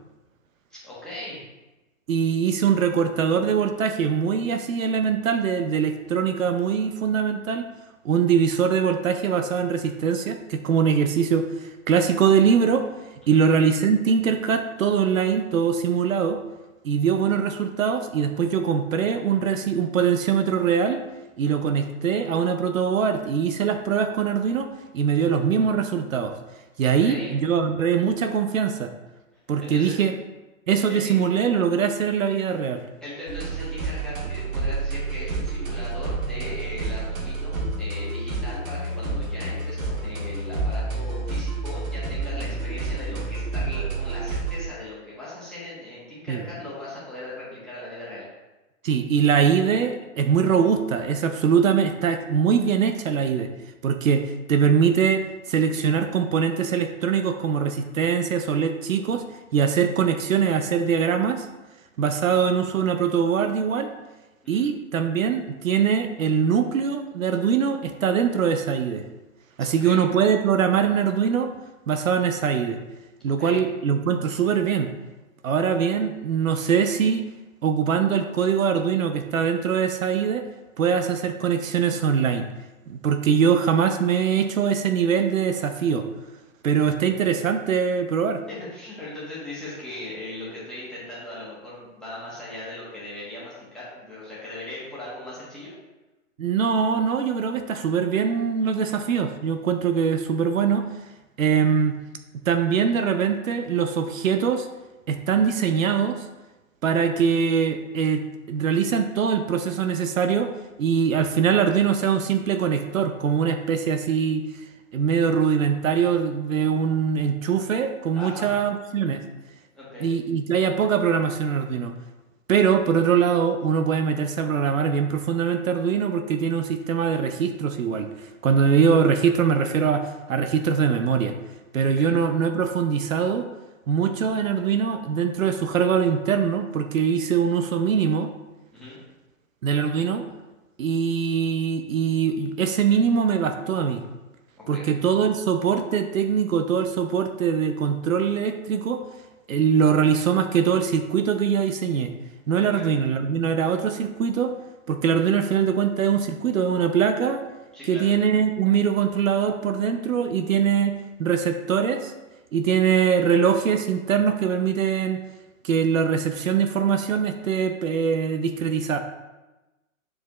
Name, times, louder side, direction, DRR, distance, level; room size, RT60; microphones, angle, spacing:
voice 1, 0.7-1.4 13.2-13.5 27.0-27.3 29.6-30.0 30.9-31.1 33.0-48.2 59.6-59.8 64.4-64.7 69.6-70.0 73.4-73.6 88.5-95.7 118.1-118.5 119.7-120.1 131.9-132.1 138.7-139.0 144.6-144.8 152.6-152.8 157.7-158.1, left 1 dB, ahead, -9 dB, 1.4 m, -38 dB
voice 2, 2.1-7.7 8.0-12.8 13.3-16.4 16.8-21.0 21.4-24.7 24.9-26.3 26.8-28.9 29.5-30.1 30.7-32.8 46.3-46.4 48.8-53.5 53.8-59.2 59.5-61.5 62.0-63.9 64.5-69.0 69.6-71.5 71.9-72.8 73.2-74.9 75.4-77.3 77.6-80.4 80.8-82.5 82.9-86.1 86.6-88.4 96.4-100.9 101.4-102.0 102.5-104.7 105.1-106.2 106.8-110.5 110.8-114.4 114.9-119.2 120.0-121.9 122.5-131.3 131.7-133.5 133.9-138.3 139.6-140.2 140.8-144.0 144.7-149.0 149.5-152.1 152.5-154.5 154.9-157.4 157.9-160.9 161.2-162.1 162.5-165.2 165.6-169.0, right 7 dB, 75° right, 7 dB, 0.7 m, -22 dB
sound 1, 33.3-44.6, right 3 dB, 90° right, 1.7 m, -29 dB
6.3 x 4.8 x 3.1 m, 1.1 s
hypercardioid pair, 155°, 41 cm